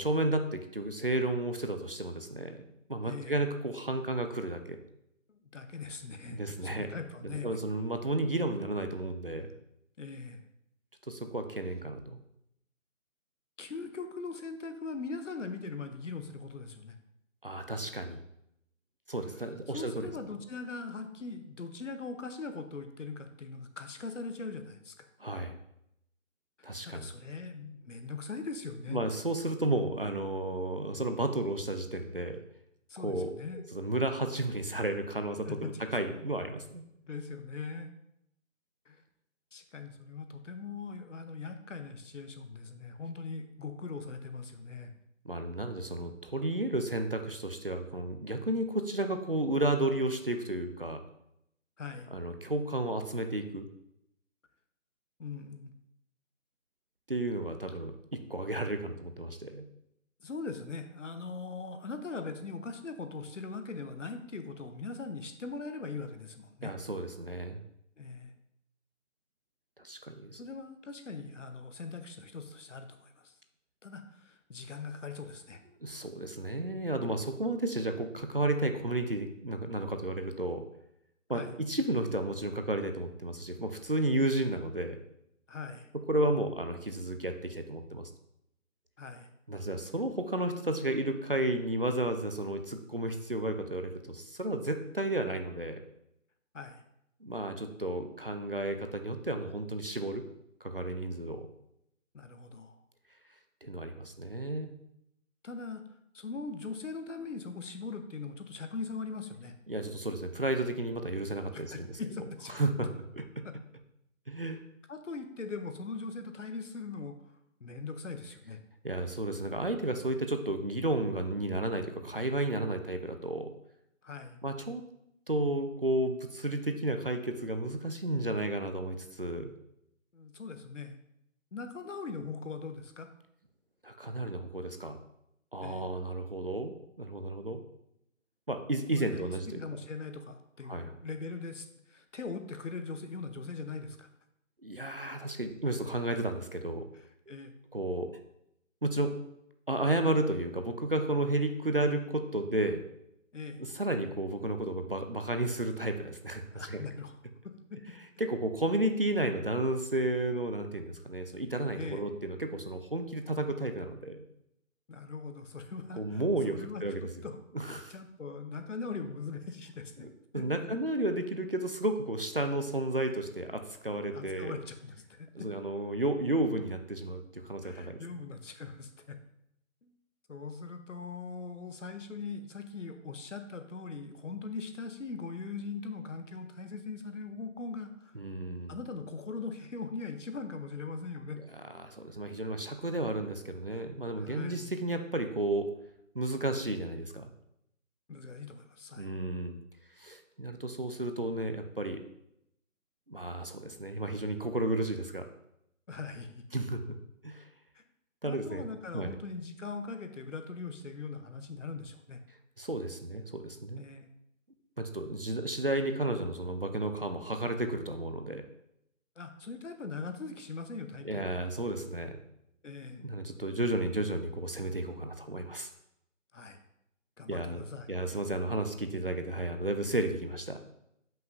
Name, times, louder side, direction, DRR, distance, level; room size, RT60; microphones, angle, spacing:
voice 1, 0.0-2.6 2.9-4.8 6.3-6.9 7.2-9.5 11.1-12.2 17.4-18.2 19.1-20.1 25.2-25.5 26.6-27.1 28.9-32.4 33.0-36.8 45.3-51.0 52.1-53.7 57.1-59.7 66.6-67.6 69.8-70.4 75.8-80.7 81.3-85.0 86.1-88.1 89.5-95.8 97.2-100.2 100.6-101.5 103.6-104.7 109.7-112.0 112.5-112.9 113.1-113.2 114.3-114.6 118.8-123.5 124.4-124.8 125.3-129.5 133.8-135.0 135.5-137.6 138.5-139.6 140.7-140.9 144.6-146.9 147.7-148.1 148.8-149.2 149.7-152.8 153.6-156.8 158.2-164.2 166.0-167.0 167.5-167.9 170.0-174.6 175.3-178.2 188.1-188.8 191.6-195.7 196.1-197.3 199.0-199.6 200.0-202.0 203.1-205.3 206.5-207.0 207.2-207.4 208.2-208.7 208.9-209.2 212.6-213.8 214.8-218.4 221.0-222.2 222.9-225.7 227.3-227.6 227.9-230.6, right 1 dB, 45° right, 6 dB, 0.4 m, -32 dB
voice 2, 3.0-3.4 5.3-7.5 10.0-10.4 13.6-17.0 19.3-25.1 26.6-29.0 32.2-32.3 32.9-33.7 35.5-35.7 36.1-36.2 37.0-37.9 38.9-39.0 39.5-44.9 51.8-52.1 55.2-55.7 57.7-57.8 60.2-66.7 68.0-68.3 70.3-73.4 73.8-75.6 81.3-81.6 85.5-85.9 89.0-89.3 96.5-96.8 102.1-102.8 105.4-105.8 106.1-109.5 111.5-112.7 113.4-113.5 114.9-117.3 117.6-118.6 124.0-124.4 130.1-131.0 131.5-133.1 135.6-135.9 138.9-144.1 146.9-147.5 153.3-153.6 156.5-157.2 157.4-157.8 161.7-162.1 164.9-167.4 167.9-169.9 170.3-170.8 174.0-175.5 177.6-179.2 179.8-179.9 180.3-188.1 188.7-191.4 193.7-194.7 198.1-199.1 205.9-206.4 207.7-207.8 208.3-212.2 213.7-214.1 219.2-221.2 222.6-223.0 226.3-226.6 227.2-227.9, left 4 dB, 65° left, 7 dB, 0.8 m, -41 dB
7.4 x 5.5 x 2.6 m, 0.79 s
figure-of-eight pair, 175°, 40 cm